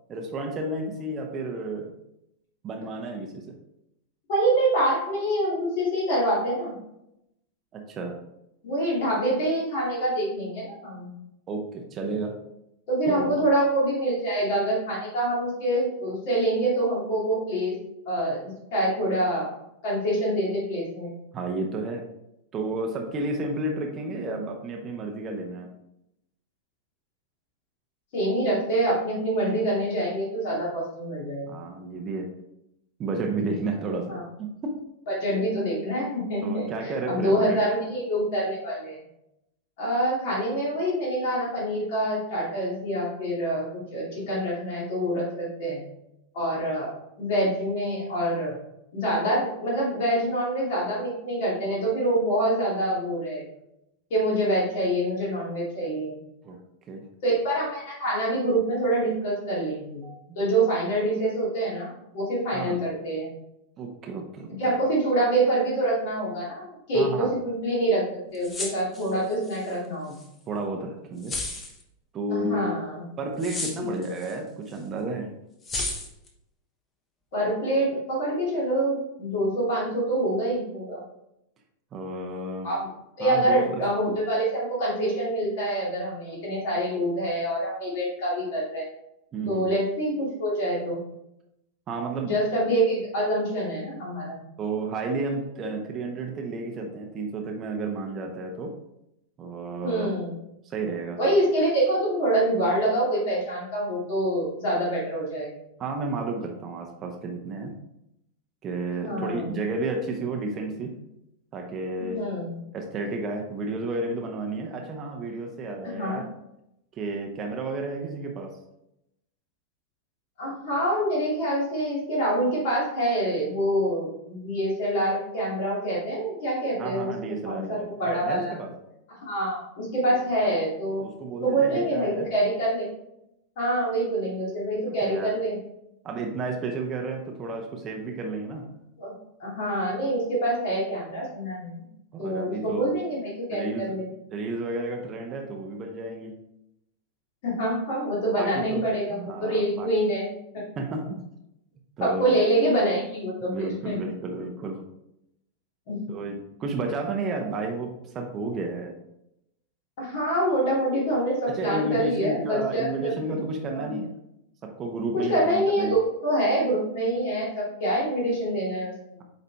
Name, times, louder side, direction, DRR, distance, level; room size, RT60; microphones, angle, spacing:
voice 1, 0.1-1.9 2.6-3.5 7.7-8.2 11.5-12.3 13.1-13.4 21.3-22.0 22.5-25.7 31.5-32.3 33.0-34.8 36.4-37.6 56.4-56.6 56.9-57.0 60.0-60.2 62.5-62.8 63.8-64.6 66.9-67.3 70.5-71.4 72.1-72.8 73.2-75.3 81.9-82.7 83.2-83.8 89.3-89.7 91.9-92.4 94.6-98.7 99.4-100.1 100.6-101.2 105.8-107.7 108.6-111.0 111.5-112.2 112.7-116.2 117.0-118.6 126.8-128.7 130.1-130.3 131.0-132.3 134.9-135.3 136.0-138.7 142.1-142.8 143.5-144.0 144.3-146.4 148.4-149.9 150.8-151.2 152.0-152.4 153.4-154.8 156.1-159.0 161.5-164.1 164.6-165.9, right 3 dB, 30° right, 2 dB, 1.0 m, -32 dB
voice 2, 4.3-6.8 8.6-11.2 12.9-17.7 18.1-18.4 18.7-19.5 19.8-21.1 24.2-24.4 28.1-31.6 34.1-34.2 35.1-39.0 39.8-45.8 46.3-46.9 47.2-48.6 48.9-53.4 54.1-56.2 57.2-60.0 60.4-63.3 64.5-68.0 68.3-70.2 72.3-73.0 73.8-74.0 77.3-81.0 82.6-82.9 83.2-88.9 89.5-91.0 92.2-94.4 99.8-100.3 101.2-105.6 109.0-109.6 112.0-112.6 115.8-116.2 120.4-127.1 127.4-128.5 129.3-131.0 131.4-132.9 133.6-135.6 139.0-139.1 139.4-141.8 142.2-144.1 147.4-150.3 150.5-150.6 152.0-154.0 155.9-156.0 160.0-163.3 163.7-163.9 165.1-169.2, right 1 dB, 50° left, -6 dB, 2.7 m, -26 dB
sound 1, 68.4-69.7 70.1-70.3 71.2-71.8 73.4-74.4 74.7-74.8 75.6-76.3, left 2 dB, 20° left, 1.2 m, -33 dB
8.5 x 4.0 x 3.5 m, 0.83 s
figure-of-eight pair, 90°, 0 cm